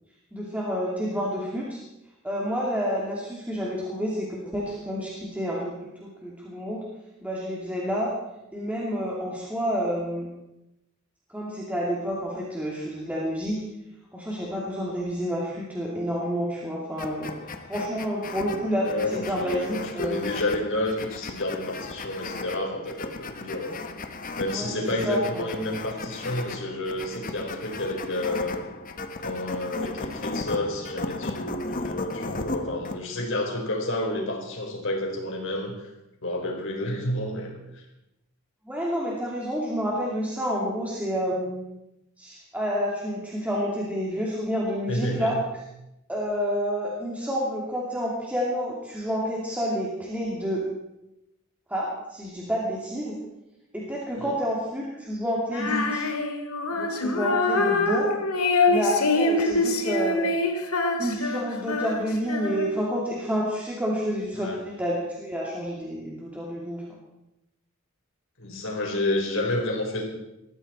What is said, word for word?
De faire, heu, tes devoirs de flûte. Heu, moi, la l'astuce que j'avais trouvée, c'est qu'en fait, comme je quittais un peu plus tôt que tout le monde, bah, je les faisais là et même, heu, en soi, hem, comme c'était à l'époque, en fait, heu, je faisais de la musique, en soi, j'avais pas besoin de réviser ma flûte, heu, énormément, tu vois? Enfin, heu, franchement, pour le coup, la flûte, Ouais, c'était un tu basique, tu connais heu déjà les notes, que tu sais lire les partitions et cetera, enfin, tu as fait le truc, heu, même si ouais, c'est c'est pas ça. exactement une même partition, parce que je sais qu'il y a un truc avec, heu, quand, heu, avec les clés de sol, si jamais tu tu enfin, je sais qu'il y a un truc comme ça où les partitions, elles sont pas exactement les mêmes. Je me rappelle plus exactement, mais Ouais, non, mais tu as raison, je me rappelle de ça. En gros, c'est, hem, ah, tu tu me fais remonter des vieux souvenirs de musique, là. Heu, il me semble, quand tu es en piano, tu joues en clé de sol les clés de fa, si je dis pas de bêtises. Et peut-être que quand tu es en Mmh. flûte, tu joues en clé de mi, I donc was tu joues en clé de do. wrong, you Mais après, seem c'est to juste, deceive heu, me une fast, you're différence d'auteur de ligne et enfin, quand tu es enfin, tu sais, comme je faisais du solfège, tu es habitué à changer des d'auteur de ligne, enfin. Ça, moi, j'ai j'ai jamais vraiment fait.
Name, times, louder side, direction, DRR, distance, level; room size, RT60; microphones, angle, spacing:
voice 1, 0.3-1.8 2.2-5.7 6.0-6.9 7.2-8.1 8.5-10.3 11.3-13.6 14.1-17.3 17.7-20.2 24.5-25.5 38.6-41.6 42.2-45.4 46.1-50.6 51.7-53.2 53.7-56.1 56.7-58.1 58.7-60.3 61.0-67.0, equal, 5° right, -4 dB, 2.7 m, -29 dB
sound 1, 17.0-33.0, left 2 dB, 40° left, 1.2 m, -36 dB
voice 2, 18.8-24.0 24.4-28.5 29.2-35.9 36.2-37.8 44.9-45.4 54.2-54.3 64.4-64.6 68.4-70.0, left 1 dB, 60° left, 1 dB, 4.4 m, -30 dB
Female singing, 55.5-62.9, left 3 dB, 80° left, 2.1 m, -25 dB
21.0 x 14.5 x 4.4 m, 0.91 s
head